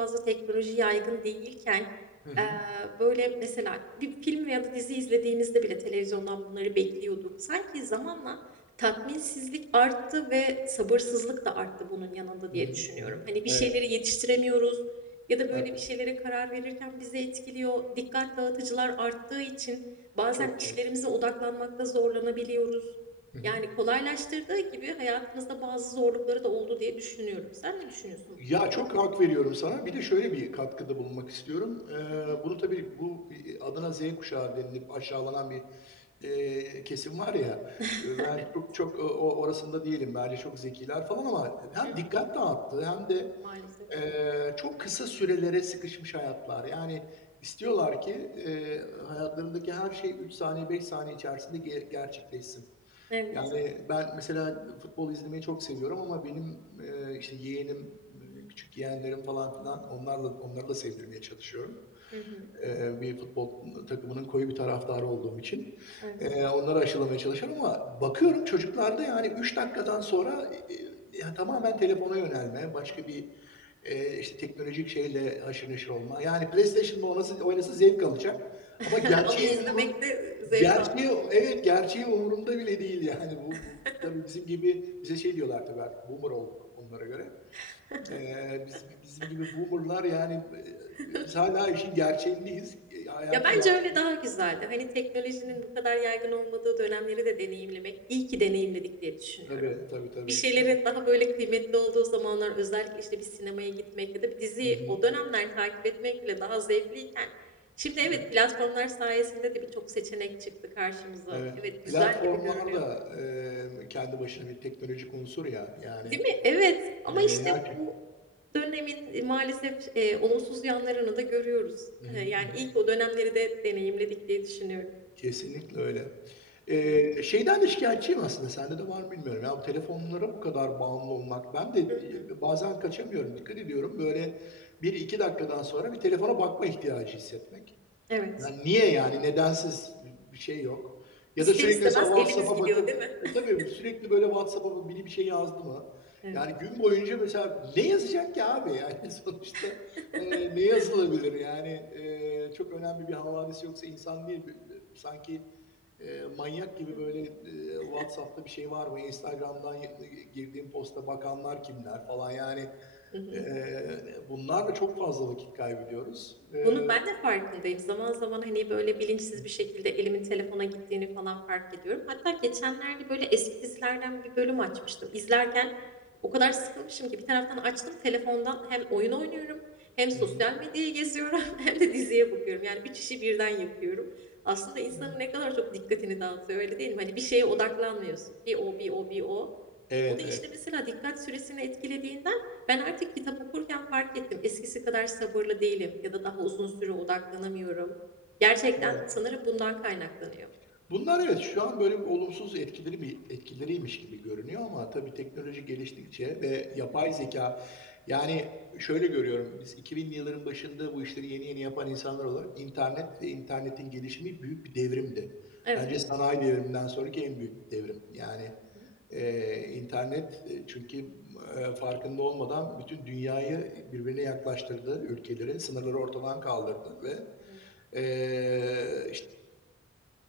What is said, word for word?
fazla teknoloji yaygın değilken, Hı eee, hı. böyle, mesela bir film ya da dizi izlediğimizde bile televizyondan bunları bekliyorduk. Sanki zamanla tatminsizlik arttı ve sabırsızlık da arttı bunun yanında Hı diye hı. düşünüyorum. Hani, bir Evet. şeyleri yetiştiremiyoruz ya da, böyle, bir Haklısın. şeylere karar verirken bizi etkiliyor. Dikkat dağıtıcılar arttığı için bazen Çok doğru. işlerimize odaklanmakta zorlanabiliyoruz. Hı hı. Yani, kolaylaştırdığı gibi hayatımızda bazı zorlukları da oldu diye düşünüyorum. Sen ne düşünüyorsun bu Ya, konuda? çok hak veriyorum sana. Bir de şöyle bir katkıda bulunmak istiyorum. Hı Eee, hı. bunu tabii bu, iii, adına Z kuşağı denilip aşağılanan bir, eee, kesim var ya, eee, ben Evet. çok çok o o orasında değilim. Bence çok zekiler falan ama Hı hem hı. dikkat dağıttı hem de, Maalesef. eee, çok kısa sürelere sıkışmış hayatlar. Yani, istiyorlar ki, eee, hayatlarındaki her şey üç saniye, beş saniye içerisinde ge gerçekleşsin. Evet. Yani, ben mesela futbol izlemeyi çok seviyorum ama benim, eee, işte, yeğenim, eee, küçük yeğenlerim falan filan onlarla onları da sevdirmeye çalışıyorum. Hı hı. Eee, bir futbol, ııı, takımının koyu bir taraftarı olduğum için. Evet. Eee, onları aşılamaya çalışıyorum ama bakıyorum çocuklarda, yani, üç dakikadan sonra, eee, ya, tamamen telefona yönelme, başka bir, eee, işte, teknolojik şeyle haşır neşir olma. Yani, PlayStation'da oynasa oynasa zevk alacak ama Onu gerçeği umurun izlemekte, ııı, zevk gerçeği almıyor diyorsun. evet, gerçeği umurunda bile değil, yani. Bu bu tabii bizim gibi bize şey diyorlar tabii artık boomer olduk onlara göre. Eee, biz bizim gibi boomer'lar, yani, eee, biz hâlâ işin gerçeğindeyiz. Eee, Ya, hayatın bence öyle gerçeği daha güzeldi. Hani, teknolojinin bu kadar yaygın olmadığı dönemleri de deneyimlemek, iyi ki deneyimledik diye düşünüyorum. Tabii, tabii, Bir tabii. şeylerin daha, böyle, kıymetli olduğu zamanlar özellikle, işte, bir sinemaya gitmek ya da bir Hı diziyi o hı. dönemler takip etmek bile daha zevkliyken şimdi evet, platformlar sayesinde de birçok seçenek çıktı karşımıza. Evet, Evet, güzel gibi platformlar görünüyor. da, eee, kendi başına bir teknolojik unsur ya, yani, Değil mi? Evet ama, eee, işte, gerçek bu dönemin, eee, maalesef, eee, olumsuz yanlarını da görüyoruz. Hı hı. Eee, Hı yani, hı. iyi ki o dönemleri de deneyimledik diye düşünüyorum. Kesinlikle öyle. Hı hı. Eee, şeyden de şikâyetçiyim aslında, sende de var mı bilmiyorum. Ya, bu telefonlara bu kadar bağımlı olmak, ben de, Hı hı. eee, bazen kaçamıyorum, dikkat ediyorum. Böyle bir iki dakikadan sonra bir telefona bakma ihtiyacı hissetmek. Evet. Yani, niye, yani, nedensiz bi bir şey yok. Ya da İster sürekli mesela istemez elimiz WhatsApp'a gidiyor, bakıp değil mi? E, tabii sürekli böyle WhatsApp'a biri bir şey yazdı mı? Yani, Evet. gün boyunca mesela ne yazacak ki abi? Yani, sonuçta, eee, ne yazılabilir? Yani, eee, çok önemli bir havadis yoksa insan niye bü eee, sanki, eee, manyak gibi, Hı böyle, hı. eee, WhatsApp'ta bir şey var mı? Instagram'dan y eee, girdiğim posta bakanlar kimler falan, yani, Hı hı. eee, bunlarla çok fazla vakit kaybediyoruz. Bunun Eee ben de farkındayım. Zaman zaman, hani, böyle, bilinçsiz bir şekilde elimin telefona gittiğini falan fark ediyorum. Hatta geçenlerde, böyle, eski dizilerden bir bölüm açmıştım. İzlerken o kadar sıkılmışım ki bir taraftan açtım telefondan hem oyun oynuyorum hem Hı hı. sosyal medyayı geziyorum hem de diziye bakıyorum. Yani, üç işi birden yapıyorum. Aslında insanın ne kadar çok dikkatini dağıtıyor, öyle değil mi? Hani, bir şeye odaklanmıyorsun. Bir o, bir o, bir o. O da, Evet, işte, evet. mesela dikkat süresini etkilediğinden ben artık kitap okurken fark ettim. Eskisi kadar sabırlı değilim ya da daha uzun süre odaklanamıyorum. Gerçekten Evet. sanırım bundan kaynaklanıyor. Bunlar evet, şu an böyle bir olumsuz etkileri mi etkileriymiş gibi görünüyor ama tabii teknoloji geliştikçe ve yapay zekâ, yani, şöyle görüyorum, biz iki binli yılların başında bu işleri yeni yeni yapan insanlar olarak internet ve internetin gelişimi büyük bir devrimdi. Bence Evet. sanayi devriminden sonraki en büyük devrim. Yani, Hı hı. eee, internet, eee, çünkü, eee, farkında olmadan bütün dünyayı birbirine yaklaştırdı, ülkeleri, sınırları ortadan kaldırdı ve, Evet. eee, iş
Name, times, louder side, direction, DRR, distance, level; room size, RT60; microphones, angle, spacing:
voice 1, 0.0-1.9 2.4-7.2 7.5-8.4 8.8-14.8 15.3-19.8 20.1-22.8 23.4-28.4 32.1-32.4 37.8-38.3 41.8-42.0 43.4-43.9 48.7-49.0 53.1-53.4 62.1-62.5 66.0-66.2 78.8-80.9 83.5-83.7 87.5-88.2 89.2-89.5 91.0-91.2 93.3-99.7 100.3-107.3 107.8-109.6 110.1-110.5 110.8-112.2 112.4-112.8 116.1-116.8 117.0-117.9 118.5-121.7 122.1-124.9 131.9-132.0 138.1-138.3 141.6-143.4 146.2-146.4 149.5-149.8 150.7-150.8 156.9-157.0 158.0-158.1 163.1-163.4 166.6-175.7 176.2-179.6 180.0-184.1 184.4-189.5 190.1-190.4 190.7-192.4 192.7-192.9 193.3-197.9 198.4-200.5 215.7-215.8 218.5-218.9 227.4-227.6, right 2 dB, 45° right, 3 dB, 2.5 m, -30 dB
voice 2, 2.3-2.6 12.5-13.2 13.5-13.7 15.5-15.6 20.4-20.7 23.3-23.6 28.4-43.3 43.9-47.0 47.4-52.6 53.0-61.7 62.0-78.4 78.6-79.9 80.6-83.8 84.0-86.5 86.8-87.3 87.7-93.7 95.5-95.6 99.5-100.4 104.6-105.0 108.0-108.2 111.3-111.6 111.9-116.2 117.1-117.6 122.0-122.6 125.2-137.6 138.4-140.8 141.4-142.9 143.3-145.8 146.3-155.4 156.0-162.7 163.3-167.0 180.1-180.4 184.9-185.1 189.9-190.4 198.8-199.0 200.9-208.5 208.7-215.2 215.7-218.5 219.1-227.2 227.5-229.3, left 1 dB, 55° left, 3 dB, 2.6 m, -31 dB
29.5 x 23.5 x 5.5 m, 1.3 s
head